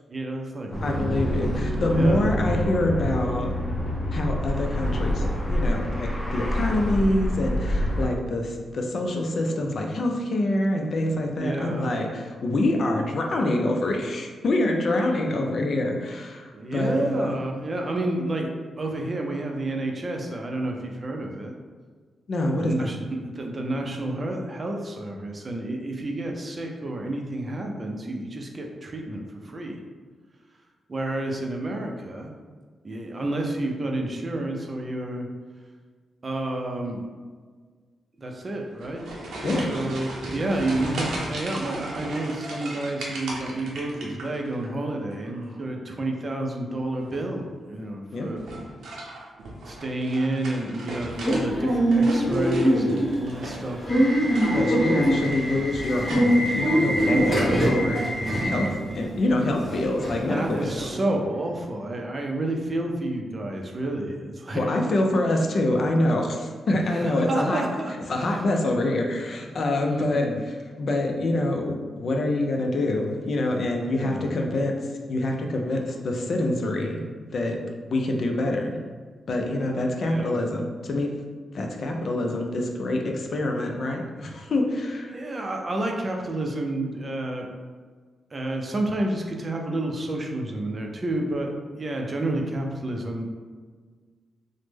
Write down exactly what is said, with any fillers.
Yeah, that's funny. I believe it. The Yeah. more I hear about how other countries, you know, like the economies and like the s the social systems like healthcare and things like that, I'm Yeah. like, "We are drowning over we are drowning over here." But, um Yeah, yeah, I mean, like, over here, we have the NHS, I don't know if you've heard of it. No, what The is that? nation the the National Her Health Service, and I if you get sick or anything happens, you you just get treatment for free. Whereas in America, y unless you've got insurance or you're um, that's it, right? Yeah. So, yeah, you you have to pay up. I I know some guys who, like, he broke his leg on holiday, and he's got a twenty thousand dollar bill, you know, Yep. for staying in and, you know, all the different X-rays and stuff. But you can actually lose your home, you know, bankrupt over health and, you know, health bills, like That medical is bills. so awful, I I really feel for you guys, really, it's Well, like I feel for us too, I know. I know it's a hot it's a hot mess over here. Uh, but but, you know, what are you gonna do? You know, and you have to Yeah. convince you have to convince the citizenry that we can do better. But, you know, that's Yeah. capitalism. To me, that's capitalism, this great experiment, right? Yeah, I I like capitalism, uh uh, sometimes it's good to have a little socialism in there too, but, yeah, generally capitalism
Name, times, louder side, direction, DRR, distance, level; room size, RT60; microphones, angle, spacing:
voice 1, 0.1-1.1 1.9-2.3 11.4-11.9 16.5-18.5 18.8-21.5 22.6-29.8 30.9-32.3 32.8-35.3 36.2-37.0 38.2-39.1 39.7-48.4 49.7-53.9 55.2-55.3 60.3-64.9 66.7-68.4 69.8-70.4 73.9-74.3 80.0-80.4 85.1-87.5 88.3-93.3, right 1 dB, 35° right, 1 dB, 0.4 m, -30 dB
sound 1, 0.7-8.1, left 1 dB, ahead, 1.1 m, -27 dB
voice 2, 0.8-3.5 4.1-17.4 22.3-22.9 39.4-39.7 48.1-48.3 54.5-58.1 58.4-60.9 64.5-67.7 68.1-70.3 70.8-74.7 75.1-77.0 77.3-77.6 77.9-78.7 79.3-81.1 81.5-85.2, left 1 dB, 55° left, 2 dB, 0.4 m, -26 dB
sound 2, 38.7-44.7 45.0-45.6 47.0-47.4 48.4-51.4 51.8-53.8 54.3-54.9 55.1-55.6 56.1-56.5, right 1 dB, 85° right, 0.6 m, -37 dB
Subway metro underground / Alarm, 51.1-61.0, equal, 30° left, 1.1 m, -23 dB
3.1 x 2.1 x 3.3 m, 1.5 s
cardioid pair, 100°, 0 cm